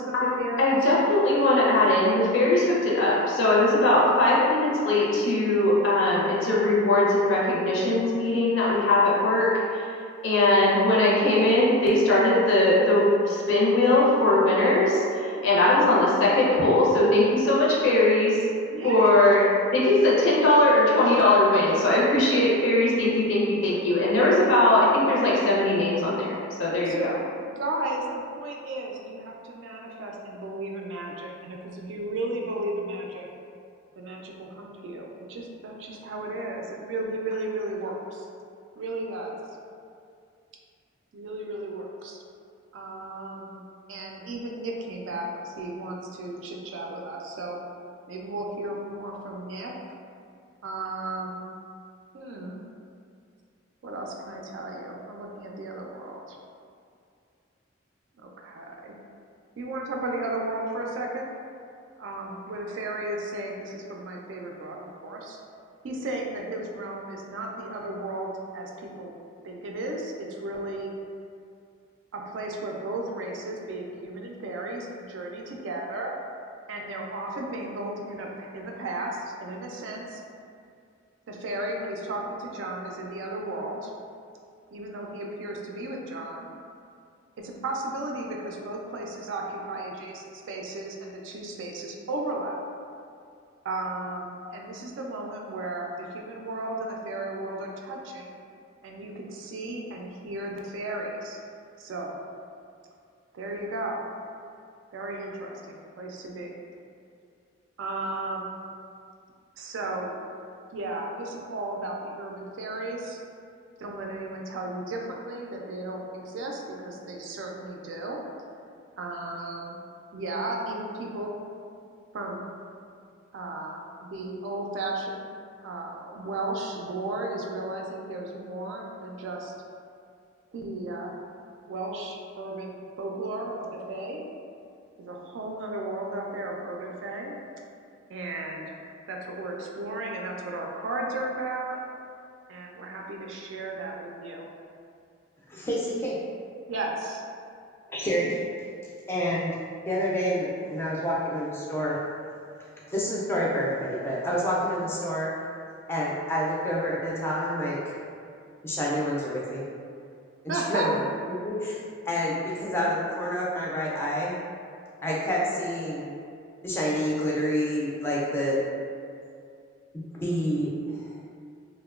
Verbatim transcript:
I definitely wanna add in the fairies hooked it up. So I was about five minutes late to, um it's a rewards and recognitions meeting that we have at work, and when I came in, they started the the spin wheel for winners, and I was on the second pull. So thank you so much, fairies, for I think it's a ten dollars or twenty dollars win. So I appreciate it, fairies. Thank you, thank you, thank you. And there was about I think there's like seventy names on there. So there you go. So, guys, the point is you have to manifest and believe in magic. And if it's if you really believe in magic, the magic will come to you. It just that's just how it is. It really, really, really works. It really does. It really, really works. Um, and even Nick came back because he wants to chit chat with us. So maybe we'll hear more from Nick. Um, hmm. What else can I tell you? I'm looking at the other world. Okay. You want to talk about the other world for a second? Um, where the fairy is saying, this is from my favorite book, of course. He's saying that his realm is not the other world as people think it is. It's really a place where both races, being human and fairies, journey together, and they're often mingled in, a, in the past. And in a sense, the fairy, when he's talking to John, is in the other world, even though he appears to be with John. It's a possibility because both places occupy adjacent spaces and the two spaces overlap. Um, and this is the moment where the human world and the fairy world are touching, and you can see and hear the fairies. So, there you go. Very interesting place to be. Um, so, yeah, this is all about the urban fairies. Don't let anyone tell you differently, that they don't exist, because they certainly do. Um, yeah, even people from uh, the old-fashioned uh, Welsh lore is realizing there's more than just the uh, Welsh urban folklore of the Fae. There's a whole other world out there of urban Fae, and that's what we're exploring, and that's what our cards are about. We're happy to share that with you. Stacey. Yes. Cheers. And the other day when I was walking in the store, this is a story for everybody, but I was walking in the store and I looked over at Natalia and like, the shiny ones are with me. And she went, and because out of the corner of my right eye, I kept seeing the shiny, glittery, like the the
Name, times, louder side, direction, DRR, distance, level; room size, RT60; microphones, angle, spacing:
voice 1, 0.0-0.8 18.7-19.1 26.9-27.1 27.4-28.1 28.4-33.3 34.0-38.3 38.8-39.4 41.1-42.2 42.7-47.6 48.1-49.7 50.6-51.5 52.1-52.6 53.8-56.4 58.1-58.9 59.6-61.3 62.0-65.4 65.8-69.1 69.4-70.9 72.1-76.1 76.7-80.2 81.3-83.9 84.7-86.5 87.4-92.6 93.6-98.4 98.8-101.4 101.8-102.2 103.3-104.0 104.9-106.5 107.8-108.6 109.6-110.1 110.7-113.2 113.8-118.2 119.0-119.8 120.1-121.4 122.1-122.5 123.3-125.3 125.6-129.5 130.5-131.1 131.7-134.2 135.0-137.3 138.1-138.7 139.1-141.8 142.5-144.5 146.7-147.2 160.5-160.9, right 2 dB, 70° right, 0 dB, 0.3 m, -34 dB
voice 2, 0.6-9.9 10.2-18.4 18.8-27.1, left 2 dB, 70° left, -5 dB, 0.6 m, -20 dB
voice 3, 145.5-146.2 147.9-148.4 149.1-149.5 149.9-152.0 152.9-155.3 155.9-157.9 158.6-159.6 160.5-161.0 161.3-164.4 165.0-166.1 166.6-168.6 170.2-170.7, equal, 10° left, -5 dB, 0.3 m, -28 dB
2.8 x 2.1 x 2.3 m, 2.3 s
head